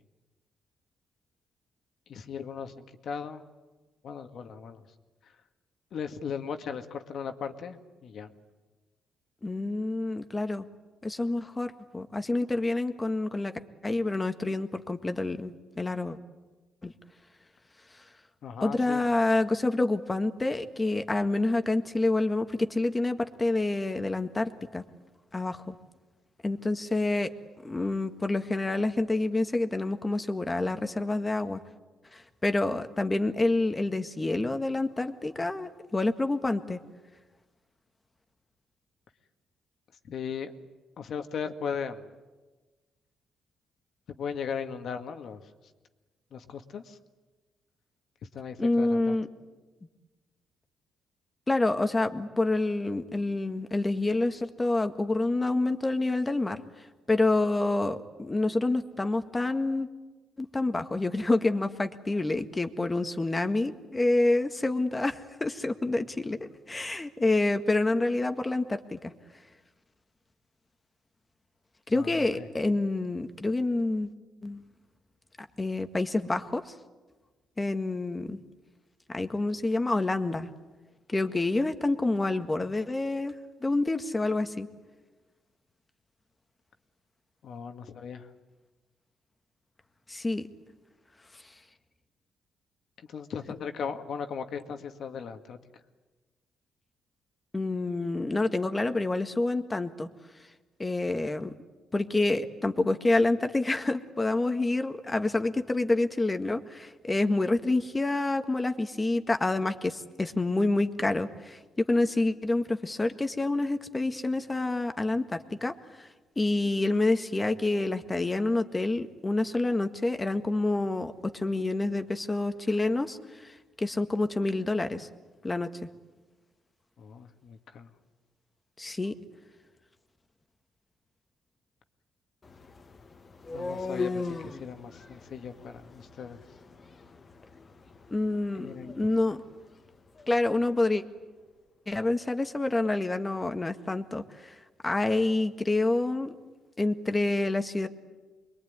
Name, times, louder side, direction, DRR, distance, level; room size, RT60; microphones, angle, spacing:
voice 1, 2.1-3.4 4.0-4.9 5.9-8.3 18.4-19.0 40.0-40.5 41.0-42.1 44.2-45.5 46.3-47.0 48.3-49.2 71.9-72.5 87.4-88.3 93.0-95.6 127.0-127.9 133.5-136.4 138.6-139.0, left 6 dB, 65° left, 7 dB, 2.0 m, -37 dB
voice 2, 9.4-10.7 11.0-13.5 13.8-16.2 16.8-16.9 18.6-24.8 25.3-25.7 26.4-27.3 27.6-31.6 32.1-36.8 48.6-49.3 51.5-56.6 57.1-59.9 60.4-66.4 66.7-69.1 71.9-74.1 74.4-74.6 75.6-76.7 77.6-78.4 79.1-80.5 81.1-84.7 90.1-90.5 97.5-100.1 100.8-101.5 101.9-116.1 116.3-125.1 125.4-125.7 128.8-129.1 138.1-139.4 140.3-141.0 141.9-144.5 144.8-146.4 146.8-147.9, left 2 dB, 20° left, 8 dB, 1.8 m, -28 dB
sound 1, 132.4-140.4, left 4 dB, 35° left, 1.7 m, -40 dB
26.0 x 22.0 x 9.6 m, 1.2 s
cardioid pair, 90°, 0 cm